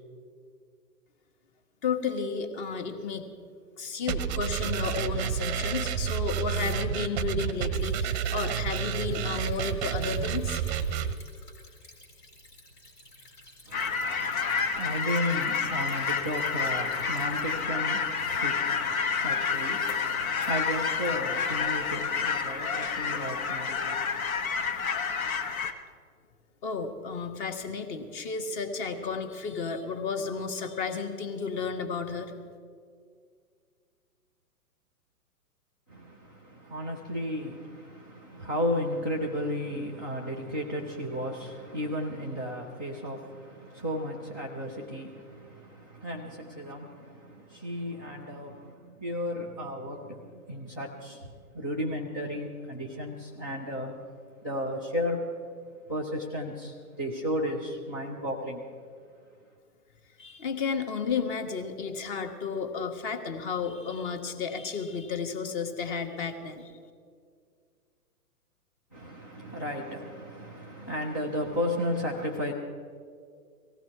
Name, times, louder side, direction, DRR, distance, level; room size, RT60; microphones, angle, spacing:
voice 1, 1.8-3.3 3.8-10.6 26.6-32.3 60.2-66.7, left 5 dB, 30° left, 6 dB, 1.5 m, -32 dB
sound 1, 4.1-11.1, right 7 dB, 30° right, 0.7 m, -30 dB
Stream / Trickle dribble, 7.7-17.7, left 1 dB, 90° left, 3.4 m, -53 dB
sound 2, 13.7-25.7, left 5 dB, 60° left, 1.3 m, -29 dB
voice 2, 13.7-24.7 35.9-53.9 54.4-55.3 55.9-58.6 68.9-72.5, equal, 15° left, -3 dB, 0.3 m, -34 dB
18.5 x 15.0 x 4.6 m, 2.2 s
hypercardioid pair, 125°, 47 cm